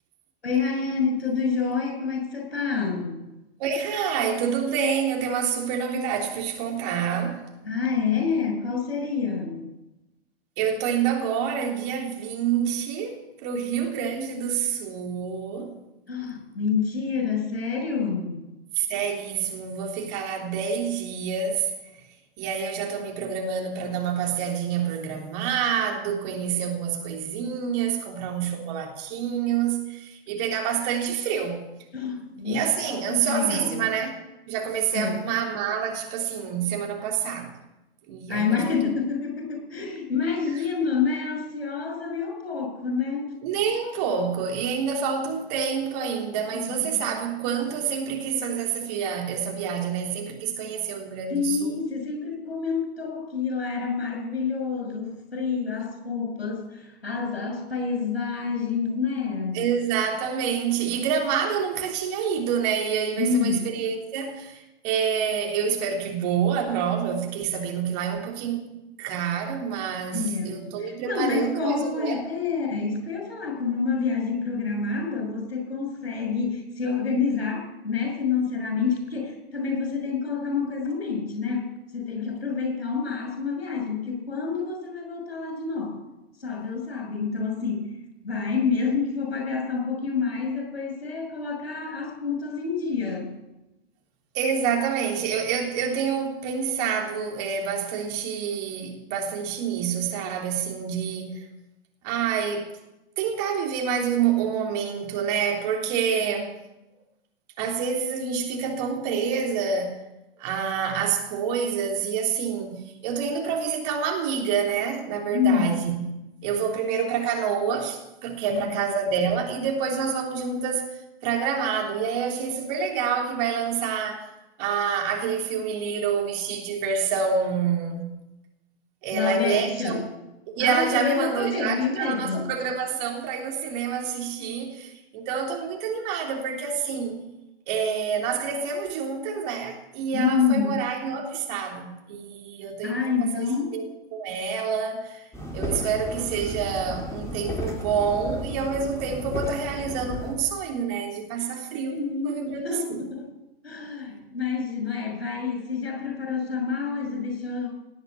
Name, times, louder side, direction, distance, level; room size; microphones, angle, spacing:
voice 1, 0.4-3.2 7.7-9.7 16.1-18.4 31.9-33.8 34.9-35.2 38.3-43.3 46.5-47.0 51.3-59.7 63.2-63.7 70.1-86.0 86.4-87.9 88.2-93.3 115.3-115.7 118.5-118.6 129.1-130.1 130.6-132.5 140.1-140.8 142.8-143.8 151.9-153.3 153.6-157.7, left 5 dB, 70° left, 7.0 m, -28 dB
voice 2, 3.6-7.4 10.6-15.7 18.8-21.7 22.4-31.6 32.4-34.2 34.5-37.5 38.1-38.8 43.4-51.7 59.5-72.2 94.3-101.5 102.0-102.7 103.2-106.6 107.6-110.0 110.4-116.0 116.4-120.9 121.2-124.3 124.6-128.1 129.0-130.0 130.5-137.2 137.7-143.5 143.7-143.8 144.1-145.3 145.5-152.0 152.2-153.0, right 7 dB, 40° right, 3.5 m, -27 dB
sound 1, 145.3-150.3, equal, 10° left, 3.4 m, -33 dB
18.5 x 9.3 x 8.4 m
figure-of-eight pair, 105°, 31 cm